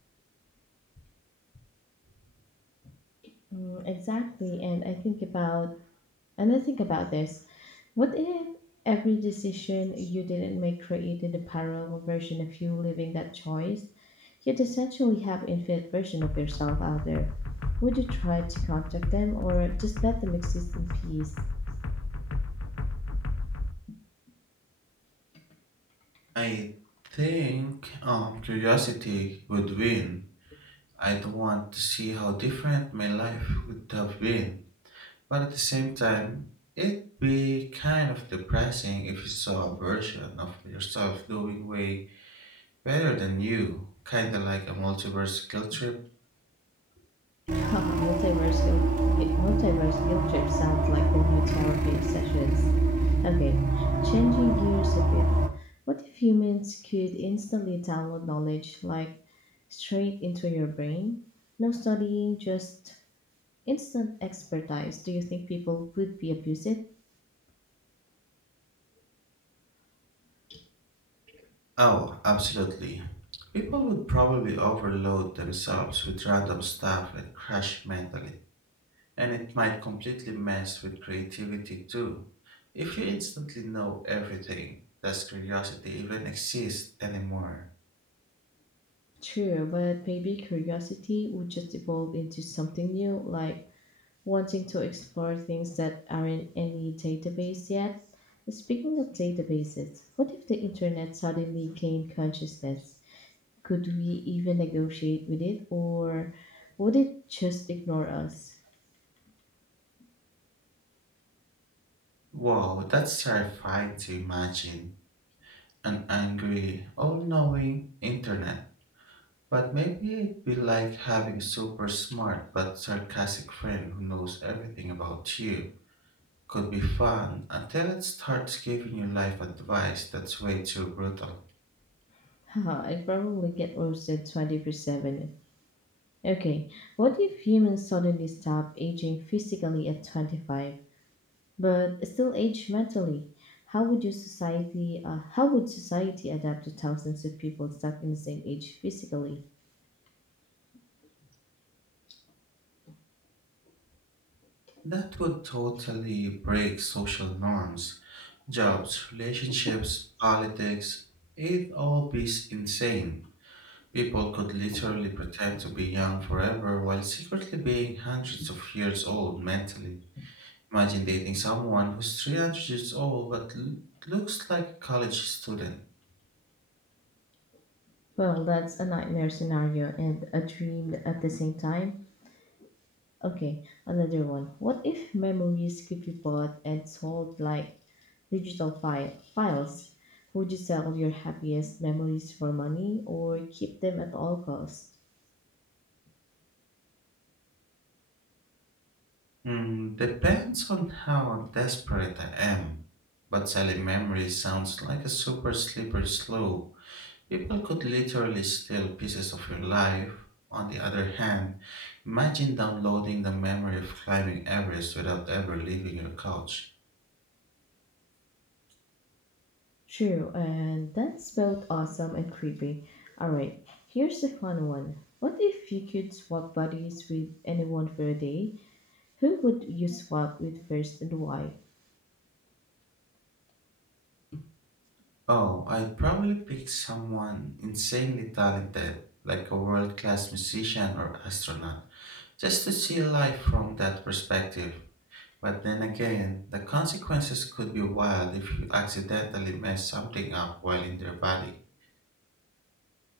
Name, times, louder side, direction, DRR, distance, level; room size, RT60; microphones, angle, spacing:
voice 1, 3.5-5.7 6.4-8.5 8.9-17.3 17.8-21.3 47.5-59.1 59.7-61.2 61.6-63.0 63.7-66.8 70.5-70.6 89.2-93.5 94.3-97.9 98.5-99.9 100.2-102.8 103.0-103.3 103.6-108.5 132.5-135.3 136.2-140.7 141.6-149.4 159.7-159.8 164.7-164.8 168.4-168.5 170.2-170.3 178.2-181.9 183.2-187.7 188.0-194.8 219.9-224.9 225.2-228.7 229.2-231.5 234.3-234.4, left 2 dB, 30° left, 5 dB, 0.8 m, -30 dB
sound 1, 16.2-23.7, left 2 dB, 75° left, 0.9 m, -31 dB
voice 2, 27.1-30.2 30.6-34.6 34.9-36.4 36.8-36.9 37.2-45.9 71.8-73.1 73.5-78.3 79.2-82.1 82.5-84.7 85.0-87.6 112.3-114.9 115.4-118.6 119.1-119.2 119.5-125.7 126.5-131.3 154.8-161.0 161.4-163.2 163.4-170.0 170.2-173.7 174.1-175.8 199.4-202.8 203.3-210.2 210.5-216.6 235.3-238.9 239.2-244.8 245.1-246.4 246.7-251.5, right 2 dB, 65° right, 0 dB, 3.5 m, -29 dB
sound 2, 47.5-55.5, right 2 dB, 40° right, 1.4 m, -25 dB
14.5 x 8.2 x 2.6 m, 0.41 s
head